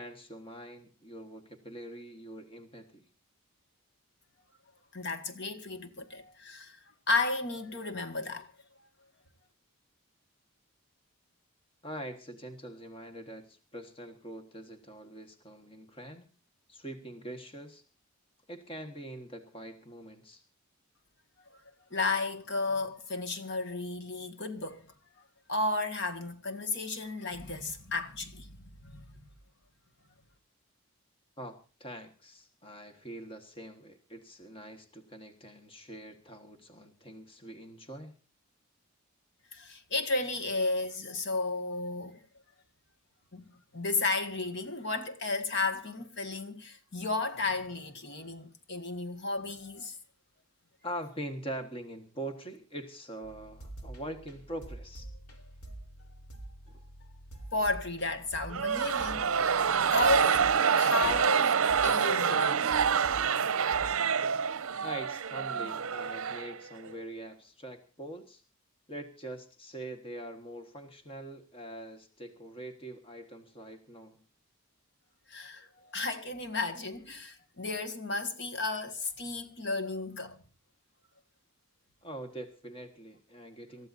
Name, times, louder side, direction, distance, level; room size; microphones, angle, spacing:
voice 1, 0.0-3.1 11.8-16.3 16.7-17.8 18.5-20.4 31.4-38.2 50.8-55.1 64.8-68.4 68.9-74.2 82.0-83.9, right 1 dB, 25° left, 1.4 m, -43 dB
voice 2, 4.9-6.8 7.1-8.5 21.5-21.6 21.9-24.9 25.5-29.1 39.5-42.2 43.3-43.4 43.7-50.0 57.5-60.5 60.8-62.7 75.3-80.4, left 3 dB, 50° left, 1.7 m, -33 dB
sound 1, 53.2-63.3 63.7-64.2, right 1 dB, 85° left, 3.3 m, -47 dB
sound 2, 58.5-66.9, right 6 dB, 70° right, 0.7 m, -27 dB
27.5 x 14.0 x 2.7 m
head